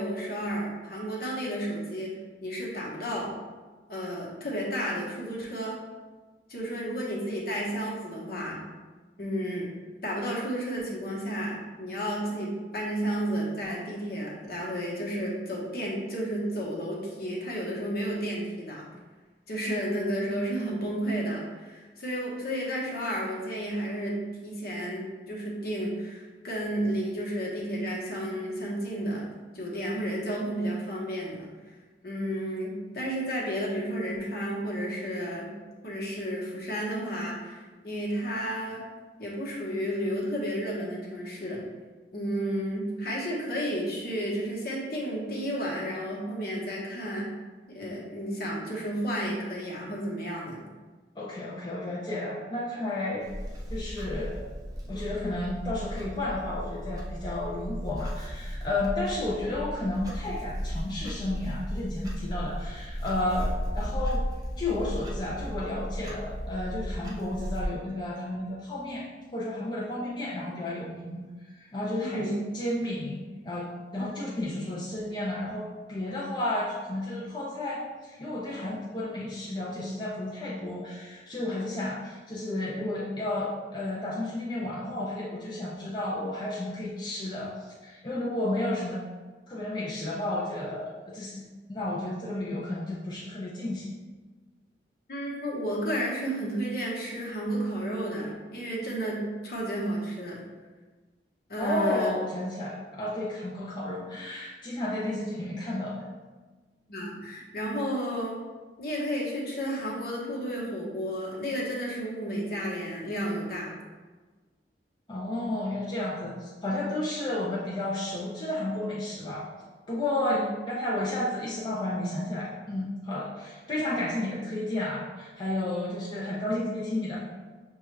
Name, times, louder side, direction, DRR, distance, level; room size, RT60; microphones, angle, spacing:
voice 1, 0.0-2.1 2.4-3.3 3.9-5.8 6.5-8.6 9.2-9.7 10.0-18.8 19.5-24.2 24.4-29.3 29.5-31.5 32.0-35.5 35.8-38.8 39.2-41.6 42.1-47.3 47.7-50.6 72.0-72.3 95.1-100.4 101.5-102.1 105.1-105.2 106.9-108.4 108.8-113.7 120.3-120.4 125.9-126.0, equal, 60° left, -3 dB, 1.0 m, -32 dB
voice 2, 51.2-53.3 53.7-54.4 54.9-64.3 64.6-89.0 89.5-94.0 101.6-106.0 115.1-119.5 119.9-127.2, left 1 dB, 25° left, -6 dB, 0.5 m, -32 dB
Clock, 53.2-67.7, equal, 20° right, 0.6 m, -35 dB
6.2 x 2.3 x 3.2 m, 1.3 s
head